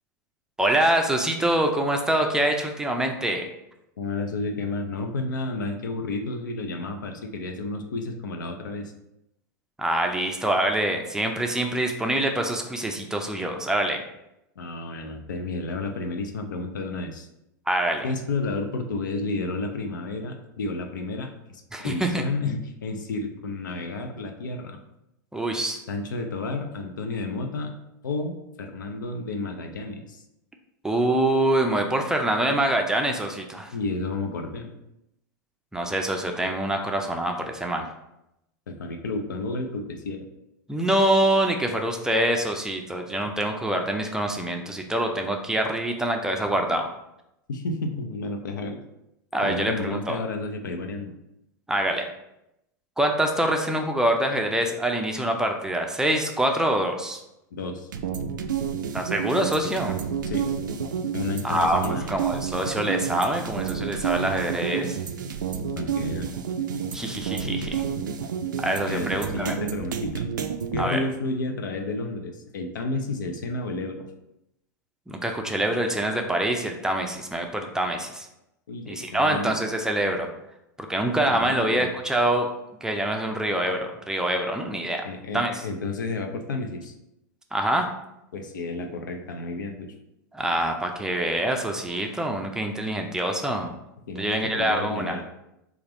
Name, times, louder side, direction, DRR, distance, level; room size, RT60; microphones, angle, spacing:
voice 1, 0.6-3.5 9.8-14.0 17.7-18.1 21.7-22.2 25.3-25.8 30.8-33.7 35.7-37.9 40.7-46.9 49.3-50.2 51.7-52.1 53.0-57.2 58.9-60.0 61.4-65.0 66.9-67.8 68.6-69.6 70.8-71.0 75.1-78.3 78.9-80.3 80.8-82.5 82.8-85.1 85.3-85.6 87.5-87.9 90.3-93.7 94.2-95.2, right 1 dB, 5° right, 3 dB, 0.4 m, -25 dB
voice 2, 4.0-8.9 14.6-17.3 18.0-24.8 25.9-27.7 28.0-30.2 33.7-34.7 38.7-40.2 47.5-48.8 49.4-51.1 57.5-57.9 60.3-60.5 61.1-62.1 65.8-66.3 68.9-70.3 70.7-74.0 78.7-79.5 81.0-81.9 85.0-86.9 88.3-89.9 94.1-95.2, left 3 dB, 85° left, 5 dB, 0.5 m, -31 dB
sound 1, 57.9-70.8, right 7 dB, 90° right, 0.4 m, -30 dB
3.3 x 2.4 x 3.9 m, 0.86 s
hypercardioid pair, 105°, 10 cm